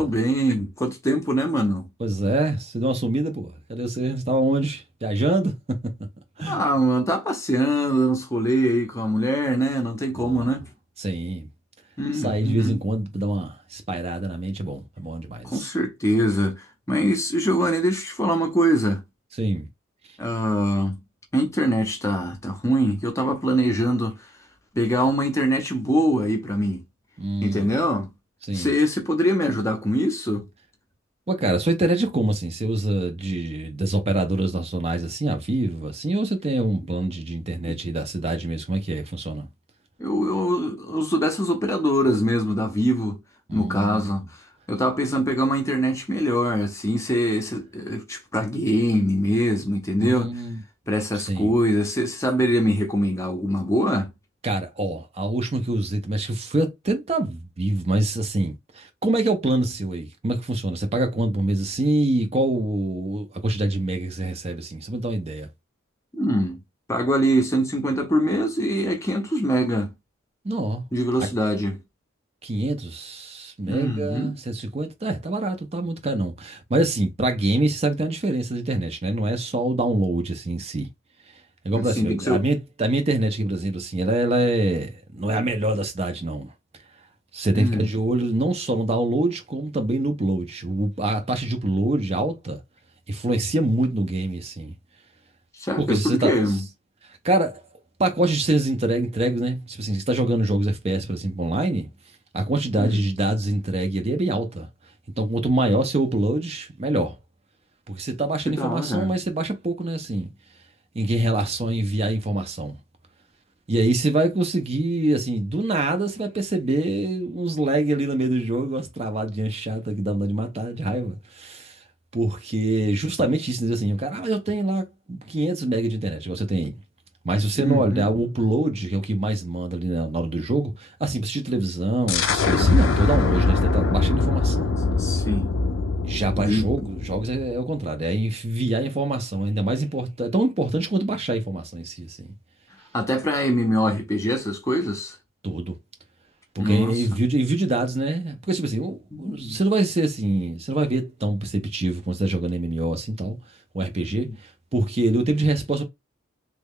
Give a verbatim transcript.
Tudo bem. Quanto tempo, né, mano? Pois é, você deu uma sumida, pô. Cadê você? Você estava onde? Viajando? Ah, mano, tá passeando, dando uns rolês aí com a mulher, né? Não tem como, Boa. né? Sim. Sair de vez em Uhum. quando pra dar uma espairada na mente é bom. É bom Com demais. certeza. Mas, Giovanni, deixa eu te falar uma coisa. Sim. Ah, a internet tá, tá ruim. Eu tava planejando pegar uma internet boa aí pra mim. Hum, Entendeu? sim. Você poderia me ajudar com isso? Pô, cara, sua internet é como assim? Você usa de das operadoras nacionais assim, a Vivo, assim, ou você tem um plano de, de internet aí da cidade mesmo? Como é que é que funciona? Eu, eu, eu sou dessas operadoras mesmo, da Vivo, no Hum, caso. Eu tava pensando em pegar uma internet melhor, assim, ser, ser, eh, tipo, pra game mesmo, entendeu? hum, Pra essas sim. coisas. Você saberia me recomendar alguma boa? Cara, ó, a última que eu usei, mas que foi até tá vivo, mas assim, como é que é o plano seu aí? Como é que funciona? Você paga quanto por mês assim e qual o- a quantidade de mega que você recebe assim? Só pra dar uma ideia. Hum, pago ali cento e cinquenta por mês e é quinhentos mega Não, de a velocidade. quinhentos mega, Uhum. cento e cinquenta, tá, tá barato, tá muito caro não. Mas assim, pra game você sabe que tem uma diferença da internet, né? Não é só o download assim em si. É igual pra Assim, tem que ser. a minha, a minha internet aqui, por exemplo, assim, ela, ela é, não é a melhor da cidade, não. Você tem que ficar de Hum, olho não só no download, como também no upload. O- a taxa de upload alta influencia muito no game, assim. Porque sério? se Por você quê? tá. Cara, pacote de seres entregue, entregue, né? Tipo assim, você está jogando jogos F P S, por exemplo, online, a quantidade Hum, de dados entregue ali é bem alta. Então, quanto maior seu upload, melhor. Porque você está que baixando da informação, hora. mas você baixa pouco, né? Assim, em relação a enviar informação. E aí você vai conseguir, assim, do nada você vai perceber uns lag ali no meio do jogo, umas travadinhas chatas que dá vontade de matar, de raiva. Porque justamente isso, né, assim, o cara, ah, mas eu tenho lá quinhentos megas de internet, igual você tem aí. Mas se você não olhar Uhum. o upload, que é o que mais manda ali na, na hora do jogo, assim, pra assistir televisão, essas coisas assim, não, todo download, né? Você tá baixando informação. Sim. Já para E, jogo, jogos é, é o contrário, é enviar informação, ainda mais importante, é tão importante quanto baixar a informação em si, assim. até pra MMORPG, essas coisas? Tudo. Porque é Nossa. envio de, envio de dados, né? Porque, tipo assim, o- o- você não vai ser assim, você não vai ver tão perceptivo quando você tá jogando M M O assim tal, ou R P G, porque o tempo de resposta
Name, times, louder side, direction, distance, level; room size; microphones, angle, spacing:
voice 1, 0.0-1.9 6.5-10.7 12.0-12.8 15.4-19.0 20.2-21.0 21.3-24.2 24.7-26.8 27.4-28.1 28.5-30.5 37.6-37.8 40.0-43.2 43.5-44.3 44.7-50.4 50.9-54.1 66.1-66.6 66.9-69.9 70.9-71.8 73.7-74.3 81.7-82.5 87.5-87.9 95.5-96.6 102.8-103.0 108.5-109.1 127.6-128.1 135.0-135.5 136.3-136.9 142.9-145.2 146.6-147.2 149.1-149.6 154.1-154.3, equal, 15° left, 0.6 m, -23 dB
voice 2, 2.0-5.8 6.4-6.6 10.1-10.5 11.0-11.5 12.1-15.7 19.4-19.7 27.2-27.7 28.5-28.7 31.3-39.5 43.5-44.1 50.0-50.6 51.1-51.5 54.4-65.5 70.4-70.9 72.4-80.9 81.6-86.5 87.3-92.6 93.1-94.7 95.8-96.6 97.2-97.6 98.0-101.9 102.3-104.7 105.2-107.2 107.9-110.3 110.9-112.8 113.7-121.8 122.1-126.8 127.2-134.7 136.0-142.3 145.4-145.8 146.5-153.4 153.7-155.8, right 2 dB, 30° right, 0.5 m, -25 dB
sound 1, 132.1-137.6, left 3 dB, 75° left, 0.4 m, -22 dB
3.2 x 2.3 x 3.5 m
head